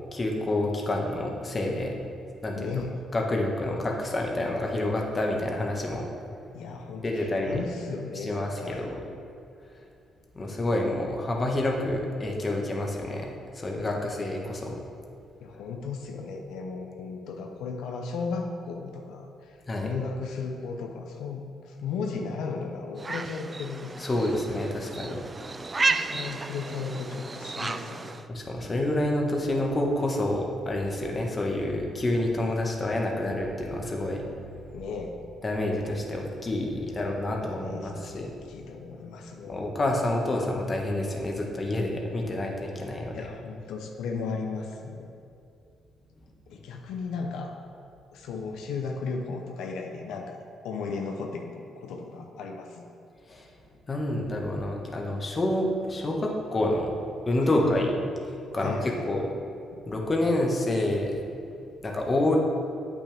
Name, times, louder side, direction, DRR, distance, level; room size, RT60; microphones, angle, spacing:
voice 1, 0.1-2.0 2.4-2.7 3.1-6.1 7.0-7.6 8.1-9.0 10.3-13.3 13.5-14.8 19.7-19.9 24.0-25.2 28.3-34.4 35.4-38.3 39.5-43.3 53.3-53.4 53.9-56.9 57.3-58.0 58.5-59.2 59.9-61.2 61.8-62.4, left 1 dB, 30° left, 0 dB, 1.2 m, -28 dB
voice 2, 2.6-3.0 6.5-8.9 13.8-14.3 15.4-24.3 25.9-28.2 34.7-35.2 37.4-39.7 43.1-45.1 46.5-47.6 48.1-52.9 57.4-57.8 58.5-59.1 59.7-59.9, left 4 dB, 85° left, 2 dB, 0.7 m, -36 dB
sound 1, 23.0-28.3, right 3 dB, 25° right, 0.3 m, -32 dB
8.3 x 6.1 x 3.4 m, 2.6 s
cardioid pair, 90°, 0 cm